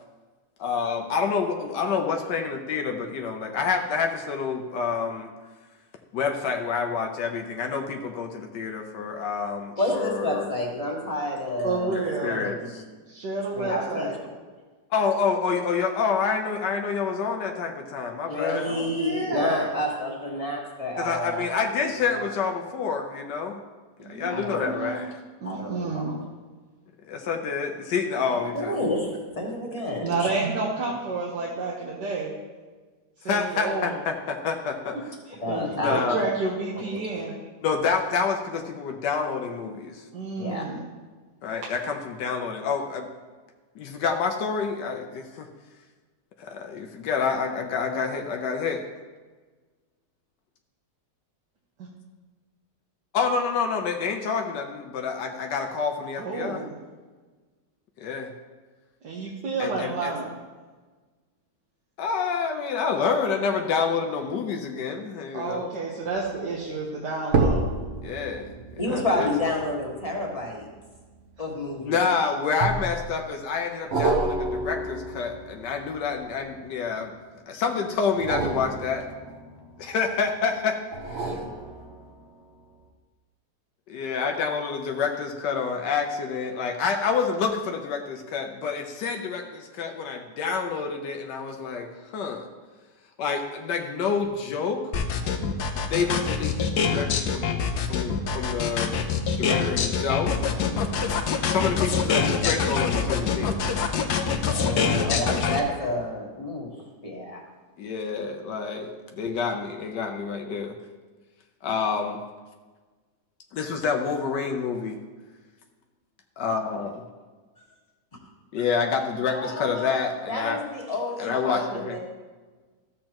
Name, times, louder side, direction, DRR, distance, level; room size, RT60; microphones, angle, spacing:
voice 1, 0.6-5.3 6.1-10.5 11.9-12.8 14.9-18.7 21.0-23.6 24.0-25.2 27.1-28.8 33.2-35.1 35.6-36.2 37.6-40.0 41.4-43.1 43.7-45.5 46.4-48.8 53.1-56.6 58.0-58.3 59.6-60.1 62.0-65.7 68.0-68.5 68.9-69.3 71.8-77.2 77.5-79.1 79.8-80.8 81.0-81.4 83.9-92.5 93.2-94.8 95.9-97.6 97.9-98.9 99.4-100.4 101.4-103.7 107.8-110.8 111.6-112.2 113.5-115.0 116.4-117.0 118.5-120.6 121.2-122.0, left 5 dB, 90° left, 3 dB, 1.4 m, -28 dB
voice 2, 9.8-12.0 12.3-12.8 13.5-14.1 18.3-21.8 22.1-22.3 24.3-25.0 25.4-26.0 28.3-30.3 35.4-36.0 36.9-37.0 40.4-40.6 68.8-70.6 71.4-72.1 104.4-106.7 107.0-107.4 117.6-117.7 119.3-120.0 120.3-122.0, left 1 dB, 20° left, -2 dB, 1.5 m, -30 dB
voice 3, 11.6-12.5 13.1-14.2 18.6-19.8 24.0-25.0 25.4-26.1 30.0-32.3 33.2-34.0 35.3-37.3 40.1-40.9 56.2-56.8 59.0-60.3 65.3-67.7 68.9-69.3, right 3 dB, 80° right, -4 dB, 1.8 m, -30 dB
sound 1, 66.0-66.4 67.2-71.9 72.6-73.2 73.9-76.9 78.1-80.2 80.9-82.3 82.8-82.9, right 3 dB, 45° right, 1.0 m, -30 dB
sound 2, 94.9-105.6, left 6 dB, 75° left, 1.3 m, -25 dB
13.5 x 7.5 x 3.0 m, 1.4 s
omnidirectional pair, 1.8 m